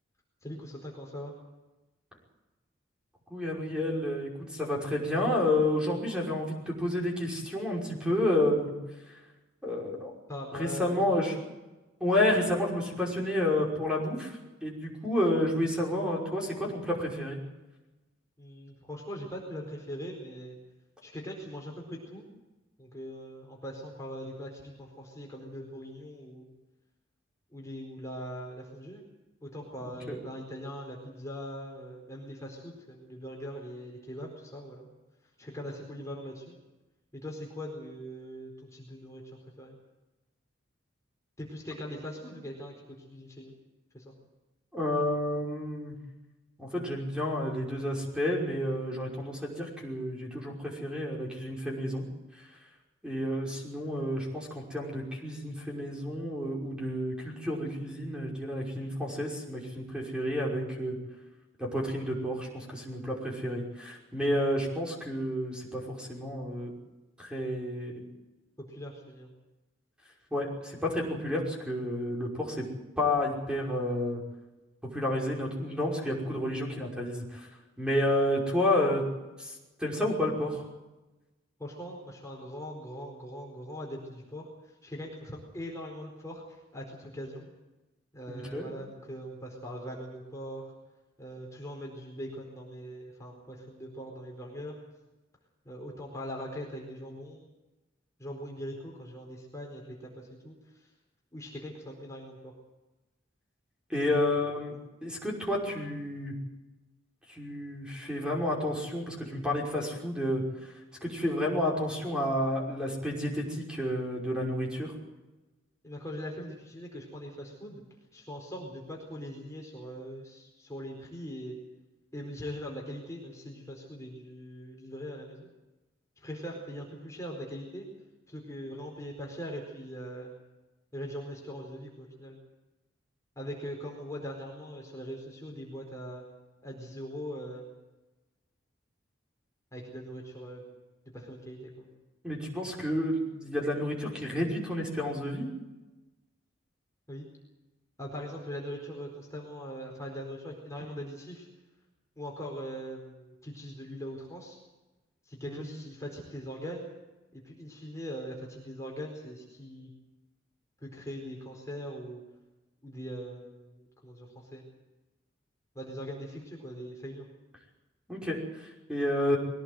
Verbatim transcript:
Salut Constantin, comment ça va? Oui, Gabriel, euh, écoute, ça va très bien. Euh, aujourd'hui, j'avais envie de te poser des questions un petit peu. euh, euh, Par rapport à la récemment, euh, bouffe? je... ouais, récemment, je me suis passionné euh, pour la bouffe et du coup, euh, je voulais savoir, euh, toi, c'est quoi ton plat préféré? Hmm, franchement, j'ai pas de plat préféré, mais je suis quelqu'un qui mange à peu près de tout. Donc, euh, en passant par euh, les plats typiquement français comme le bœuf bourguignon ou, ou, les, ou la, la fondue, autant par euh, les Ok. plats italiens, la pizza, euh, même des fast-food, euh, le burger, les, les kebabs, tout ça, voilà. Je suis quelqu'un d'assez polyvalent là-dessus. Et toi, c'est quoi de, ton type de nourriture préférée? T'es plus quelqu'un des fast-food ou quelqu'un qui, qui cuisine chez lui? Chez soi? Euh, En fait, j'aime bien euh, les deux aspects, mais euh, j'aurais tendance à dire que j'ai toujours préféré euh, la cuisine fait maison. Et euh, sinon, euh, je pense qu'en termes de cuisine fait maison euh, ou de culture de cuisine, euh, je dirais la cuisine française, c'est ma cuisine préférée avec euh, la poitrine de porc. Je pense que c'est mon plat préféré. Mais euh, je pense que c'est pas forcément euh, très. Populaire, tu veux dire. Ouais, c'est pas très populaire parce que le porc, c'est pas hyper euh, popularisé. Non, non, parce qu'il y a beaucoup de religions qui l'interdisent. Mais euh, toi, euh, t'aimes ça ou pas le porc? Franchement, moi je suis un grand, grand, grand, grand adepte du porc. Je suis quelqu'un qui consomme énormément de porc à toute occasion. Ok. Euh, voilà, donc euh, on passe par ramen au porc, euh, toujours mettre du bacon dans mes, enfin poitrine de porc dans mes burgers, euh, autant par la raclette avec le jambon, jambon ibérico quand je vais en Espagne avec les tapas et tout. Oui, je suis quelqu'un qui consomme énormément de porc. Et euh, est-ce que toi, tu, tu fais vraiment attention, parce que tu me parlais de fast-food, euh, est-ce que tu fais vraiment attention à l'aspect diététique euh, de la nourriture? Et bien, quand j'ai la flemme de cuisiner et que je prends des fast-food, je fais en sorte de pas trop lésigner sur, euh, sur les prix et, et me diriger vers de la qualité, même si c'est du fast-food et du livré à la maison. Je préfère payer un peu plus cher de la qualité plutôt que vraiment payer pas cher et puis euh, réduire mon espérance de vie, quoi, au final. Avec, euh, comme on voit dernièrement euh, sur les réseaux sociaux, des boîtes à, à dix euros euh, avec de la nourriture euh, de pas très bonne qualité, quoi. Mais tu penses qu'il y a de la nourriture qui réduit ton espérance de vie? Oui. Ah, par exemple, la nourriture euh, constamment, euh, enfin, de la nourriture avec énormément d'additifs ou encore euh, qui utilise de l'huile à outrance, c'est quelque chose qui fatigue tes organes. Et puis, in fine, euh, la fatigue des organes, c'est ce qui peut créer des cancers ou, ou des, euh, comment dire en français? Bah, des organes défectueux, quoi, des failures. Ok. Et euh,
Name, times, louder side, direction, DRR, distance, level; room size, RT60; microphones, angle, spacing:
voice 1, 0.4-1.3 10.3-11.4 18.4-20.6 21.0-22.3 22.8-26.5 27.5-29.0 29.4-34.9 35.2-36.5 37.1-39.8 41.4-43.5 43.9-44.1 68.6-69.3 81.6-87.5 88.1-90.7 91.2-94.8 95.6-97.5 98.2-100.9 101.3-102.5 103.9-104.0 115.8-117.8 118.1-121.6 122.1-125.5 126.2-127.8 128.3-130.3 130.9-132.4 133.4-136.2 136.6-137.7 139.7-140.6 141.1-141.9 147.1-147.2 148.0-151.5 152.2-154.6 155.2-156.9 157.3-159.9 160.8-162.2 162.8-164.6 165.7-167.2, equal, 15° left, -1 dB, 4.5 m, -41 dB
voice 2, 3.3-8.7 9.1-9.2 9.6-10.1 10.5-11.3 12.0-17.4 44.7-46.0 46.6-52.0 53.0-60.9 61.6-66.7 67.2-67.9 70.3-72.7 73.0-74.2 74.8-77.5 77.8-79.1 79.4-80.6 88.3-88.7 103.9-104.8 105.0-106.3 107.3-110.7 111.0-114.9 142.2-145.5 155.5-155.6 168.1-169.4, left 1 dB, 5° right, -2 dB, 5.6 m, -30 dB
22.0 x 18.0 x 7.8 m, 1.1 s
head